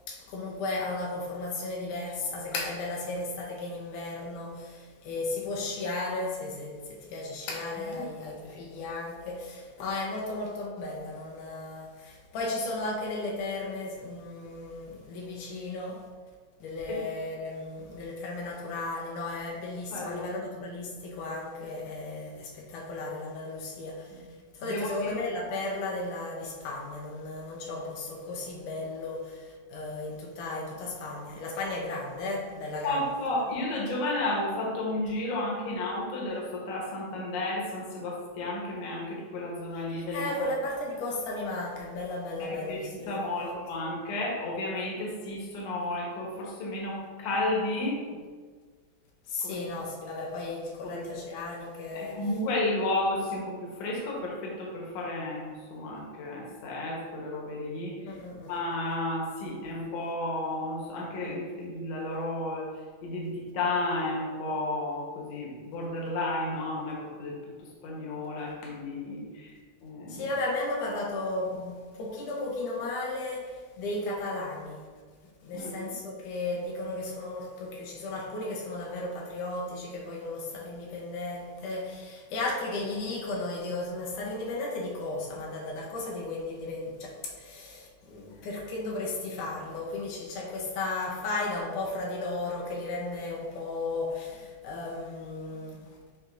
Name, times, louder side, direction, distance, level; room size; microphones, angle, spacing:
voice 1, 0.1-16.1 16.6-24.2 24.5-33.1 39.9-43.6 49.3-52.2 58.0-58.5 70.1-74.9 75.4-95.9, left 2 dB, 90° left, 2.5 m, -35 dB
voice 2, 19.9-20.3 24.6-25.1 32.8-40.3 42.4-48.2 49.4-49.6 50.8-51.0 51.9-57.9 58.5-62.7 63.0-67.4 67.8-69.5 69.8-70.3 75.5-75.9, left 2 dB, 65° left, 2.2 m, -32 dB
9.6 x 4.2 x 2.6 m
omnidirectional pair, 3.5 m